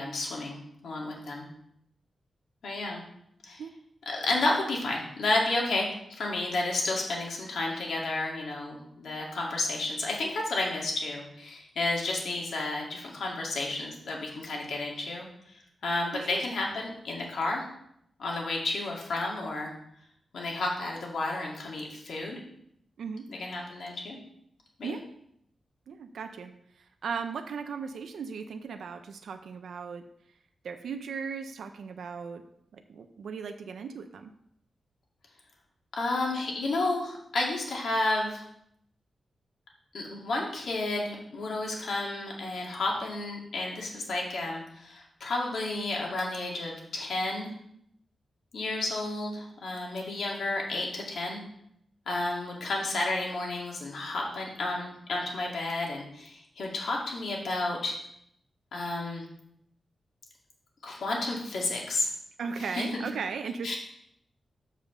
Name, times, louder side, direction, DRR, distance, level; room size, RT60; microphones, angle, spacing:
voice 1, 0.0-1.5 2.6-3.0 3.4-3.6 4.1-15.3 15.8-17.7 18.2-19.7 20.3-22.4 23.3-24.2 24.8-25.0 35.9-38.4 39.9-47.5 48.5-51.4 52.1-57.9 58.7-59.3 60.8-62.1 62.6-62.9 63.6-63.8, left 2 dB, 70° left, -1 dB, 2.0 m, -31 dB
voice 2, 25.9-26.5 27.0-30.0 30.6-32.4 32.7-34.3 62.4-63.7, right 5 dB, 90° right, 7 dB, 0.5 m, -37 dB
6.9 x 5.0 x 6.6 m, 0.74 s
wide cardioid pair, 170°, 0 cm